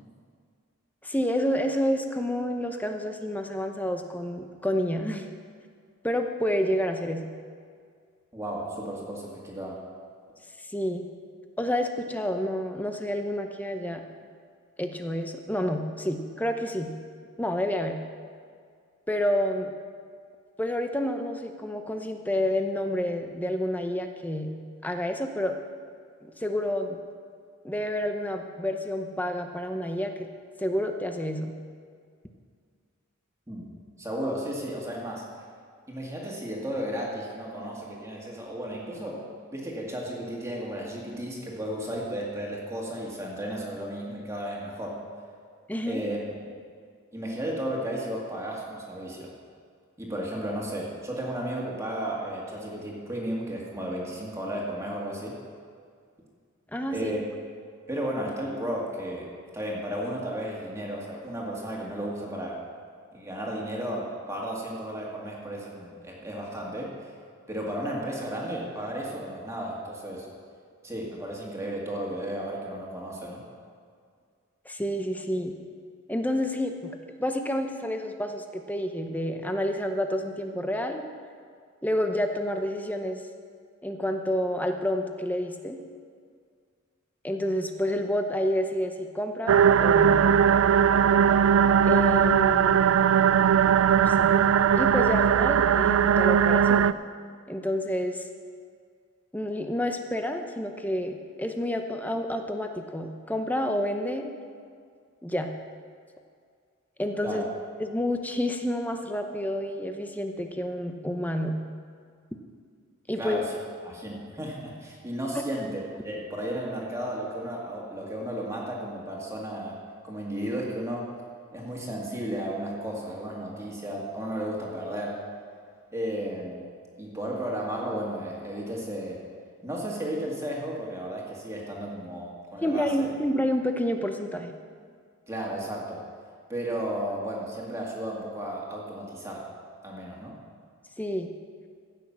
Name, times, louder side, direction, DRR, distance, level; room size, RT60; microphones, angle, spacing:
voice 1, 1.0-5.3 6.0-7.3 10.7-11.0 11.6-14.0 14.8-16.9 17.4-18.0 19.1-19.7 20.6-24.5 24.8-25.6 26.2-27.0 27.6-30.3 30.6-31.5 45.7-46.0 56.7-57.1 74.7-75.5 76.1-81.0 81.8-83.2 83.8-85.8 87.2-90.2 91.8-93.0 94.0-94.3 94.8-96.9 97.5-98.2 99.3-104.3 105.2-105.5 107.0-107.5 107.8-111.6 113.1-113.4 115.5-115.6 132.6-134.5 141.0-141.3, left 1 dB, 10° left, 5 dB, 0.8 m, -29 dB
voice 2, 8.3-9.8 33.5-33.7 34.0-35.3 35.9-45.0 45.8-46.2 47.1-49.3 50.0-55.4 56.9-57.2 57.9-62.6 63.1-66.9 67.5-70.3 70.8-73.4 107.2-107.4 113.2-113.5 113.8-119.8 120.0-121.1 121.5-125.2 125.9-126.7 127.0-129.2 129.6-133.1 135.3-136.0 136.5-139.5 139.8-140.3, right 1 dB, 15° right, -3 dB, 2.0 m, -34 dB
sound 1, 89.5-96.9, right 8 dB, 70° right, 0.3 m, -20 dB
16.0 x 6.4 x 7.4 m, 2.1 s
head